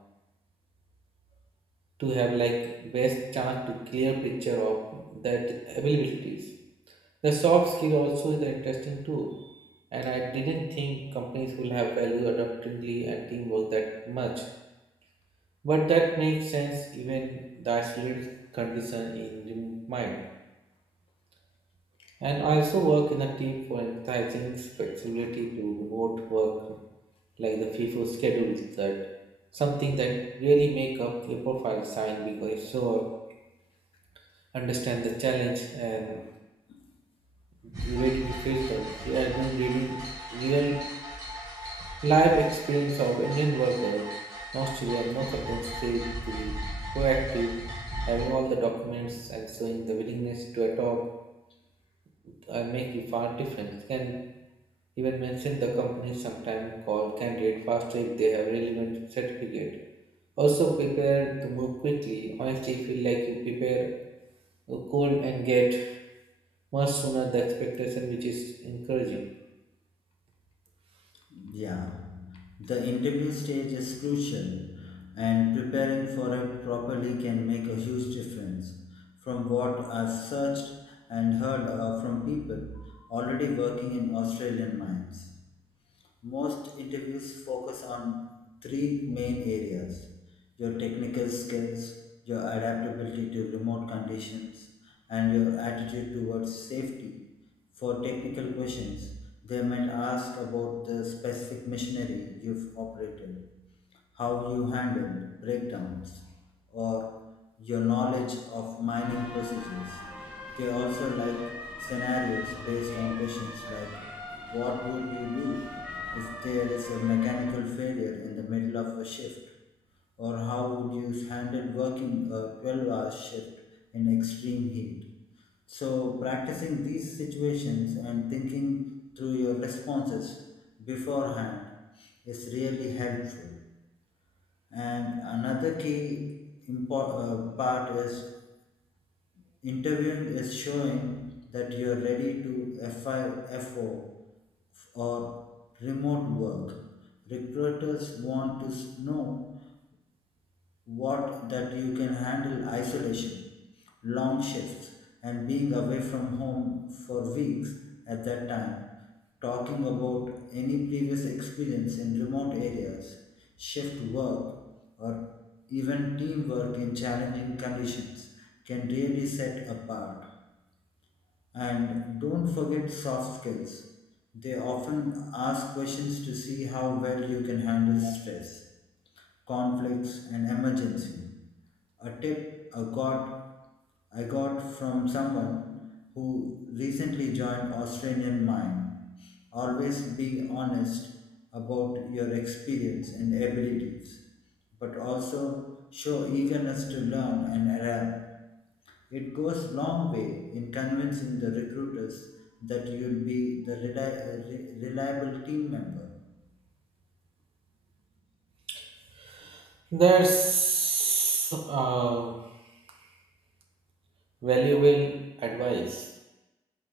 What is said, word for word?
to have like best chance to clear picture of that abilities. The soft skill also is interesting too, and I didn't think companies will have value adaptability and teamwork that much. But that makes sense even the isolated condition in the mind. And I also work in a team for emphasizing flexibility to remote work like the FIFO schedules that something that really make up your profile sign because so understand the challenge and the way to face them. We are been reading real live experience of Indian worker, no student, no compensatory to be proactive, having all the documents and showing the willingness to adopt and make a far difference. Can even mention the company sometime call candidate faster if they have relevant certificate. Also prepare to move quickly. Honestly, feel like you prepare a cold and get much sooner the expectation which is encouraging. Yeah, the interview stage is crucial, and preparing for it properly can make a huge difference. From what I've searched and heard uh, from people already working in Australian mines, most interviews focus on three main areas: your technical skills, your adaptability to remote conditions, and your attitude towards safety. For technical questions, they might ask about the specific machinery you've operated, how you handled breakdowns, or your knowledge of mining procedures. They also like scenarios based on questions like what would you do if there is a mechanical failure in the middle of a shift? Or how would you handle working a twelve hour shift in extreme heat? So, practicing these situations and thinking through your responses beforehand is really helpful. And another key import, uh, part is interviewing is showing that you're ready to F five F O or remote work. Recruiters want to s- know what that you can handle isolation, long shifts, and being away from home for weeks at that time. Talking about any previous experience in remote areas, shift work, or even teamwork in challenging conditions can really set apart. And don't forget soft skills. They often ask questions to see how well you can handle stress, conflicts, and emergency. A tip I got, I got from someone who recently joined Australian Mine. Always be honest about your experience and abilities, but also show eagerness to learn and adapt. It goes long way in convincing the recruiters that you'll be the reli- re- reliable team member. That's uh, valuable advice.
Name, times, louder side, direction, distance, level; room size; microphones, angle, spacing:
voice 1, 2.0-6.5 7.2-9.3 9.9-14.5 15.6-18.3 18.5-20.2 22.2-26.5 27.4-29.0 29.5-33.0 34.5-36.2 37.6-40.0 40.3-40.8 42.0-44.1 44.5-46.5 46.9-47.6 48.1-51.0 52.5-54.2 55.0-59.7 60.4-63.9 64.7-66.0 66.7-69.2 178.0-178.1 208.7-208.8 209.2-209.6 209.9-212.4 214.4-216.1, right 3 dB, 75° right, 0.6 m, -28 dB
sound 1, 37.7-48.2, equal, 40° right, 1.1 m, -37 dB
voice 2, 71.3-85.3 86.2-88.3 88.6-90.1 90.6-97.3 97.8-99.1 99.4-103.5 104.2-106.2 106.7-110.0 110.6-114.0 114.5-115.7 116.1-119.4 120.2-123.6 123.9-125.0 125.7-130.4 130.9-133.6 134.7-138.4 139.6-144.1 144.9-145.5 145.8-147.0 147.3-149.7 150.9-153.5 154.0-154.9 155.2-158.9 159.4-163.2 163.6-164.6 165.0-165.3 165.7-170.3 171.5-173.9 174.3-178.6 179.5-181.4 182.0-183.5 184.1-191.2 191.5-194.2 194.8-198.3 199.1-202.3 202.6-206.1, left 6 dB, 70° left, 0.5 m, -31 dB
sound 2, 109.0-117.5, left 1 dB, 10° right, 0.6 m, -41 dB
3.7 x 3.7 x 3.0 m
wide cardioid pair, 165°, 10 cm